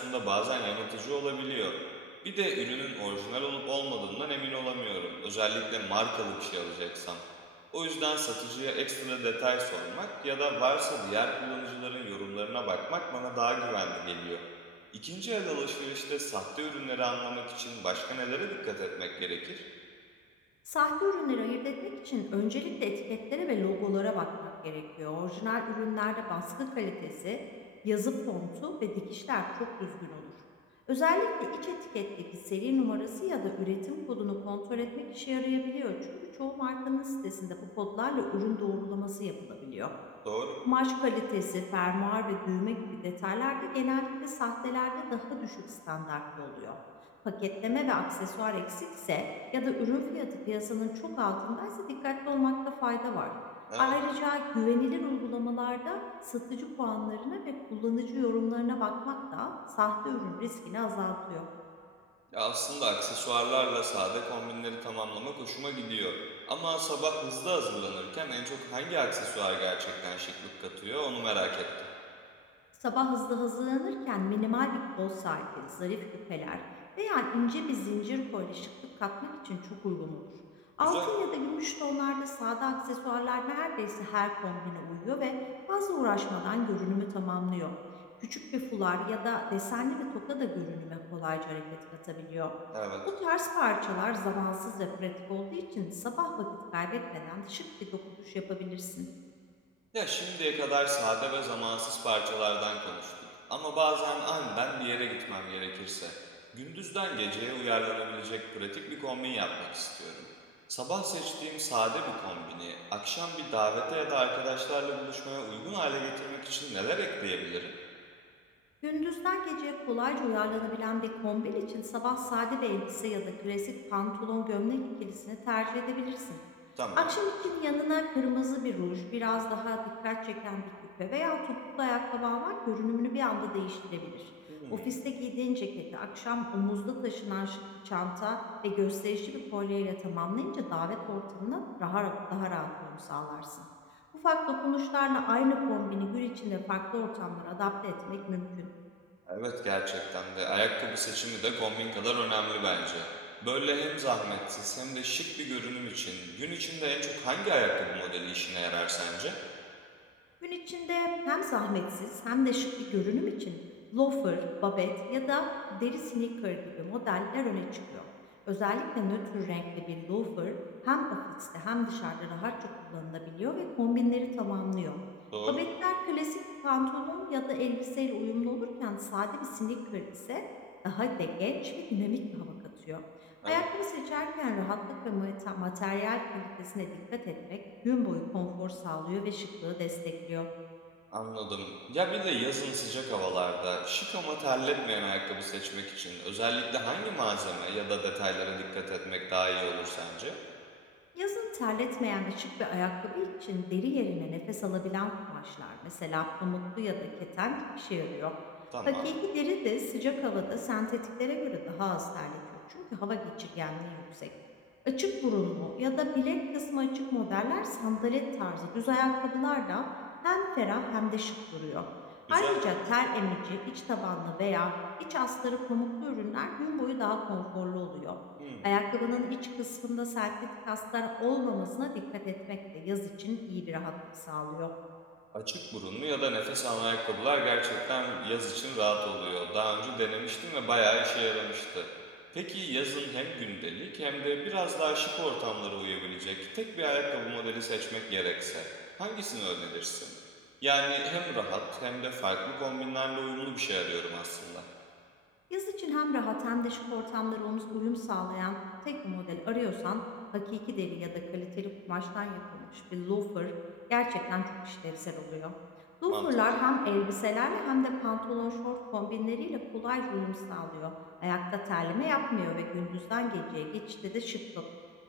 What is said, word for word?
da bazen yanıltıcı olabiliyor. Bir de ürünün orijinal olup olmadığından emin olamıyorum. Özellikle markalı bir şey alacaksam. O yüzden satıcıya ekstra detay sormak ya da varsa diğer kullanıcıların yorumlarına bakmak bana daha güvenli geliyor. İkinci el alışverişte sahte ürünleri anlamak için başka nelere dikkat etmek gerekir? Sahte ürünleri ayırt etmek için öncelikle etiketlere ve logolara bakmak gerekiyor. Orijinal ürünlerde baskı kalitesi, yazı fontu ve dikişler çok düzgün olur. Özellikle iç etiketteki seri numarası ya da üretim kodunu kontrol etmek işe yarayabiliyor. Çünkü çoğu markanın sitesinde bu kodlarla ürün doğrulaması yapılabiliyor. Doğru. Kumaş kalitesi, fermuar ve düğme gibi detaylar da genellikle sahtelerde daha düşük standartlı oluyor. Paketleme ve aksesuar eksikse ya da ürün fiyatı piyasanın çok altındaysa dikkatli olmakta fayda var. Evet. Ayrıca güvenilir uygulamalarda satıcı puanlarına ve kullanıcı yorumlarına bakmak da sahte ürün riskini azaltıyor. Ya aslında aksesuarlarla sade kombinleri tamamlamak hoşuma gidiyor. Ama sabah hızlı hazırlanırken en çok hangi aksesuar gerçekten şıklık katıyor onu merak ettim. Sabah hızlı hazırlanırken minimal bir kol saati, zarif küpeler veya ince bir zincir kolye şıklık katmak için çok uygun olur. Güzel. Altın ya da gümüş tonlarda sade aksesuarlar neredeyse her kombine uyuyor ve fazla uğraşmadan görünümü tamamlıyor. Küçük bir fular ya da desenli bir toka da görünüme kolayca hareket katabiliyor. Evet. Bu tarz parçalar zamansız ve pratik olduğu için sabah vakit kaybetmeden şık bir dokunuş yapabilirsin. Ya şimdiye kadar sade ve zamansız parçalardan konuştuk. Ama bazen aniden bir yere gitmem gerekirse, gündüzden geceye uyarlanabilecek pratik bir kombin yapmak istiyorum. Sabah seçtiğim sade bir kombini, akşam bir davete ya da arkadaşlarla buluşmaya uygun hale getirmek için neler ekleyebilirim? Gündüzden geceye kolayca uyarlanabilen bir kombin için sabah sade bir elbise ya da klasik pantolon gömlek ikilisini tercih edebilirsin. Tamam. Akşam için yanına kırmızı bir ruj, biraz daha dikkat çeken bir küpe veya topuklu ayakkabı almak görünümünü bir anda değiştirebilir. Hmm. Ofiste giydiğin ceketi akşam omuzda taşınan şık bir çanta ve gösterişli bir kolyeyle tamamlayınca davet ortamına rahat, daha rahat uyum sağlarsın. Ufak dokunuşlarla aynı kombini gün içinde farklı ortamlara adapte etmek mümkün. Evet gerçekten de ayakkabı seçimi de kombin kadar önemli bence. Böyle hem zahmetsiz hem de şık bir görünüm için gün içinde en çok hangi ayakkabı modeli işine yarar sence? Gün içinde hem zahmetsiz hem de şık bir görünüm için loafer, babet ya da deri sneaker gibi modeller öne çıkıyor. Özellikle nötr renkli bir loafer hem ofiste hem dışarıda rahatça kullanılabiliyor ve kombinleri tamamlıyor. Doğru. Babetler klasik bir pantolon ya da elbiseyle uyumlu olurken sade bir sneaker ise daha da genç ve dinamik bir hava katıyor. Evet. Ayakkabı seçerken rahatlık ve mate- materyal kalitesine dikkat etmek gün boyu konfor sağlıyor ve şıklığı destekliyor. Anladım. Ya bir de yazın sıcak havalarda şık ama terletmeyen ayakkabı seçmek için özellikle hangi malzeme ya da detaylara dikkat etmek daha iyi olur sence? Yazın terletmeyen ve şık bir ayakkabı için deri yerine nefes alabilen kumaşlar, mesela pamuklu ya da keten çok işe yarıyor. Tamam. Hakiki deri de sıcak havada sentetiklere göre daha az terletiyor çünkü hava geçirgenliği yüksek. Açık burunlu ya da bilek kısmı açık modeller sandalet tarzı düz ayakkabılar da hem ferah hem de şık duruyor. Güzel. Ayrıca ter emici, iç tabanlı veya iç astarı pamuklu ürünler gün boyu daha konforlu oluyor. Hmm. Ayakkabının iç kısmında sentetik astar olmamasına dikkat etmek de yaz için iyi bir rahatlık sağlıyor. Açık burunlu ya da nefes alan ayakkabılar gerçekten yaz için rahat oluyor. Daha önce denemiştim ve bayağı işe yaramıştı. Peki yazın hem gündelik hem de biraz daha şık ortamlara uyabilecek tek bir ayakkabı modeli seçmek gerekse hangisini önerirsin? Yani hem rahat hem de farklı kombinlerle uyumlu bir şey arıyorum aslında. Yaz için hem rahat hem de şık ortamlara omuz- uyum sağlayan tek bir model arıyorsan hakiki deri ya da kaliteli kumaştan yapılmış bir loafer gerçekten çok işlevsel oluyor. Loaferlar Mantıklı. hem elbiselerle hem de pantolon şort kombinleriyle kolayca uyum sağlıyor. Ayakta terleme yapmıyor ve gündüzden geceye geçişte de şık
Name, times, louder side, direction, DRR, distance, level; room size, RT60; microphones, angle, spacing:
voice 1, 0.0-1.8 2.2-7.2 7.7-14.4 15.0-19.6 40.2-40.6 53.7-53.9 62.3-66.1 66.5-71.7 80.9-81.1 92.7-93.0 99.9-103.1 103.5-106.1 106.5-110.3 110.7-117.7 126.8-127.1 134.5-134.9 149.3-153.1 153.4-159.4 175.3-175.6 183.4-183.6 191.1-200.4 208.7-209.0 222.4-222.5 228.4-228.7 235.3-241.9 242.3-248.6 249.0-250.1 250.6-254.6 266.1-266.2, right 3 dB, 30° right, 2 dB, 1.3 m, -33 dB
voice 2, 20.7-27.4 27.8-30.3 30.9-32.1 32.5-39.9 40.6-42.8 43.0-45.6 45.9-46.8 47.2-49.3 49.5-51.7 52.0-53.3 53.8-56.0 56.3-59.5 59.8-61.5 72.8-76.6 77.0-78.7 79.0-80.3 80.8-85.4 85.7-87.7 88.2-91.6 92.1-92.5 93.0-97.9 98.2-99.1 118.8-126.4 127.0-130.6 131.0-134.3 134.7-143.7 144.1-148.7 160.4-163.6 163.9-167.6 167.9-168.1 168.5-170.6 170.8-171.2 171.5-172.5 172.8-175.0 175.5-180.4 180.8-182.5 182.9-183.0 183.5-184.8 185.0-187.6 187.8-190.5 201.1-207.1 207.4-208.3 208.8-212.4 212.7-214.3 214.8-219.9 220.2-221.9 222.3-224.7 225.1-228.2 228.6-230.3 230.7-233.9 234.3-234.7 255.5-258.6 258.9-260.0 260.3-263.5 263.9-265.5 266.0-270.9 271.2-274.6, left 5 dB, 65° left, 5 dB, 0.9 m, -33 dB
11.5 x 5.2 x 7.7 m, 2.3 s
cardioid pair, 90°, 20 cm